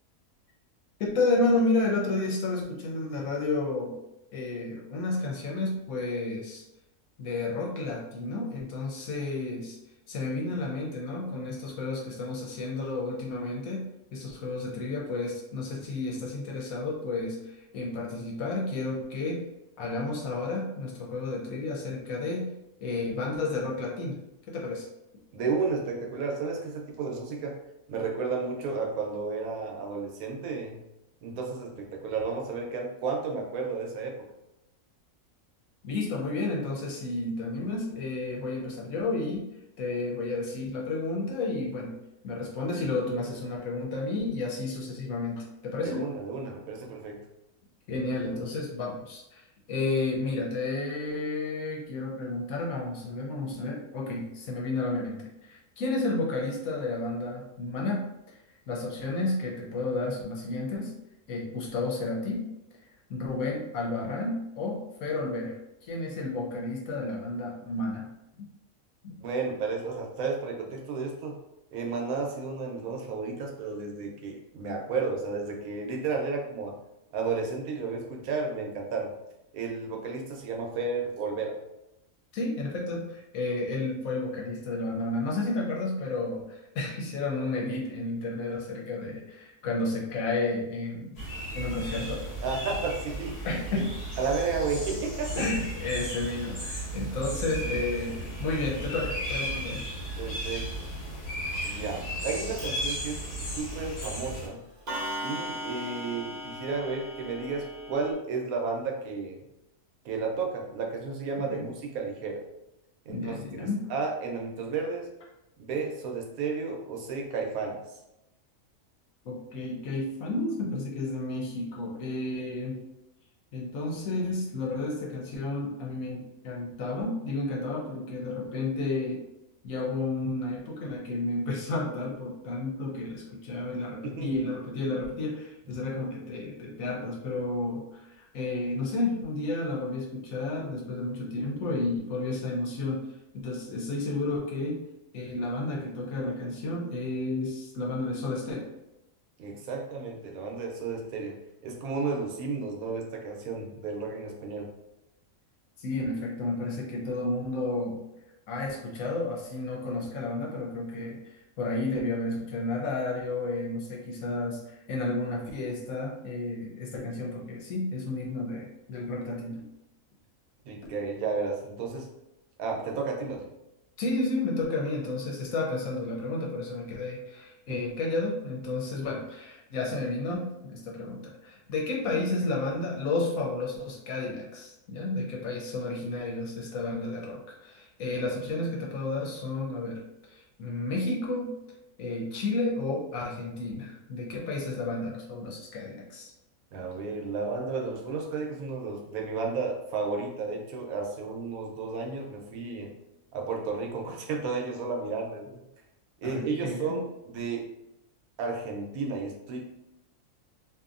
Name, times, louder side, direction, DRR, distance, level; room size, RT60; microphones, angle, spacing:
voice 1, 1.0-3.9 4.3-6.6 7.2-9.8 10.1-13.8 14.1-19.4 19.8-22.5 22.8-24.2 24.5-24.9 35.8-39.5 39.8-42.0 42.2-46.1 47.9-49.4 49.7-58.1 58.7-60.9 61.3-62.5 63.1-65.5 65.9-68.1 69.0-69.1 82.3-91.2 91.5-92.2 93.4-93.9 95.4-99.8 111.3-111.6 113.1-113.9 119.2-122.8 123.5-129.2 129.6-143.1 143.3-144.8 145.1-148.7 155.8-158.0 158.5-161.2 161.6-169.6 174.0-190.0 190.3-191.5 192.0-196.3 206.2-207.0, left 2 dB, 85° left, -2 dB, 1.1 m, -31 dB
voice 2, 25.3-27.6 27.9-30.8 31.2-34.3 45.8-47.2 69.2-71.4 71.7-76.8 77.1-79.1 79.5-81.6 92.4-93.8 94.2-95.4 100.2-100.8 101.6-103.2 103.5-104.6 105.2-109.4 110.0-112.4 113.1-115.1 115.6-117.8 134.0-134.3 149.4-151.4 151.6-154.7 170.6-172.1 172.6-173.5 177.7-177.8 196.7-202.9 203.3-205.7 206.2-207.7 208.4-209.8, right 4 dB, 85° right, 1 dB, 1.1 m, -32 dB
sound 1, 91.2-104.5, right 1 dB, 65° left, 1.3 m, -35 dB
Clock, 102.6-102.7 103.7-103.8 104.0-104.3 104.9-108.1, equal, 45° right, 0.6 m, -37 dB
2.8 x 2.5 x 2.4 m, 0.89 s
omnidirectional pair, 1.5 m